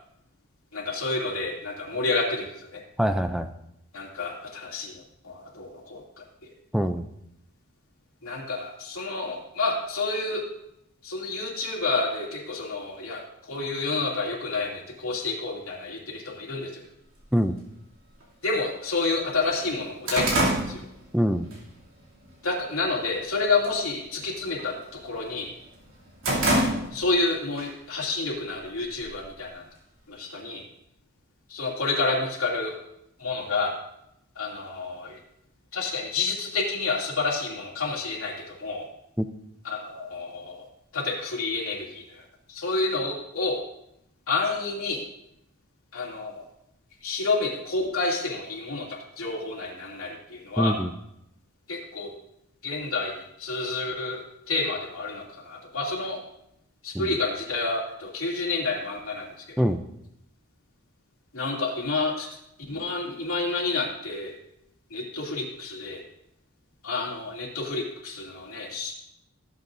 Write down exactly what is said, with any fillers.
なんかそういうのでなんか盛り上がってるんですよね。はいはいはい。なんか新しいのはどうのこうとかって。うん。なんかそのまあそういうその YouTuber で結構そのいやこういう世の中良くないよねってこうしていこうみたいな言ってる人もいるんですよ。うん。でもそういう新しいものも大事なんですよ。うん。だなのでそれがもし突き詰めたところにそういうもう発信力のある YouTuber みたいなの人にそのこれから見つかるものがあの確かに技術的には素晴らしいものかもしれないけども、あの例えばフリーエネルギーのようなそういうのを安易にあの広めて公開してもいいものとか情報なりなんなりっていうのは、うん、結構現代に通ずるテーマでもあるのかなと。まあそのスプリガの時代はきゅうじゅうねんだいの漫画なんですけど、うん、なんか今今今今になってネットフリックスであのネットフリックスのね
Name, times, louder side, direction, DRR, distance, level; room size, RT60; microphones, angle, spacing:
voice 1, 0.7-2.8 3.9-6.0 8.2-10.4 11.0-16.7 18.4-20.9 22.4-25.5 26.4-29.6 30.1-30.6 31.5-32.7 33.2-33.7 34.4-35.2 35.7-38.8 39.6-40.6 40.9-42.2 42.5-43.6 44.3-45.0 45.9-46.5 47.0-48.9 49.2-50.8 51.7-52.1 52.6-54.2 54.5-56.2 56.8-59.3 59.6-59.7 61.3-62.3 62.7-64.3 64.9-66.0 66.8-68.9, left 3 dB, 85° left, -3 dB, 2.7 m, -29 dB
voice 2, 3.0-3.5 6.7-7.0 17.3-17.6 21.1-21.5 39.2-39.3 50.6-50.9 56.9-57.1 59.6-59.8, equal, ahead, 8 dB, 0.3 m, -24 dB
sound 1, 17.2-17.3 18.2-18.3 18.8-18.9 19.2-21.6 22.0-22.3 22.7-23.2 23.5-23.8 24.1-25.4 25.7-27.2 27.6-27.7 28.6-29.5, right 1 dB, 65° right, 2.7 m, -27 dB
17.0 x 7.9 x 2.6 m, 0.79 s
head